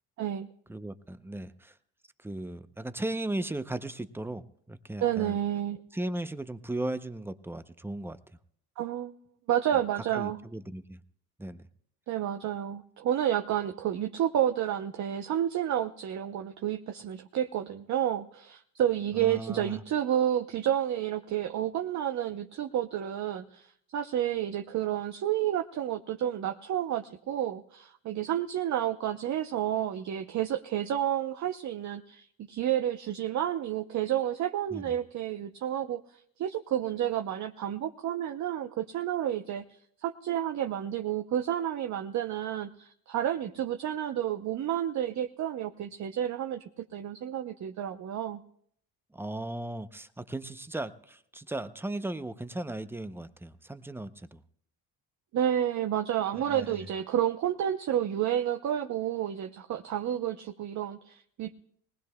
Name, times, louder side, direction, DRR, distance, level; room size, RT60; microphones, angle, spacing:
voice 1, 0.2-0.5 5.0-5.8 8.8-9.1 9.5-10.4 12.1-39.6 40.0-48.4 55.3-61.5, right 11 dB, 50° right, 8 dB, 0.7 m, -30 dB
voice 2, 0.7-1.8 2.2-5.4 5.9-8.2 10.1-11.0 11.4-11.7 19.1-19.8 34.7-34.9 49.1-54.4 56.3-56.8, right 1 dB, 5° right, 12 dB, 0.6 m, -37 dB
19.5 x 19.0 x 2.2 m, 0.67 s
supercardioid pair, 85°, 37 cm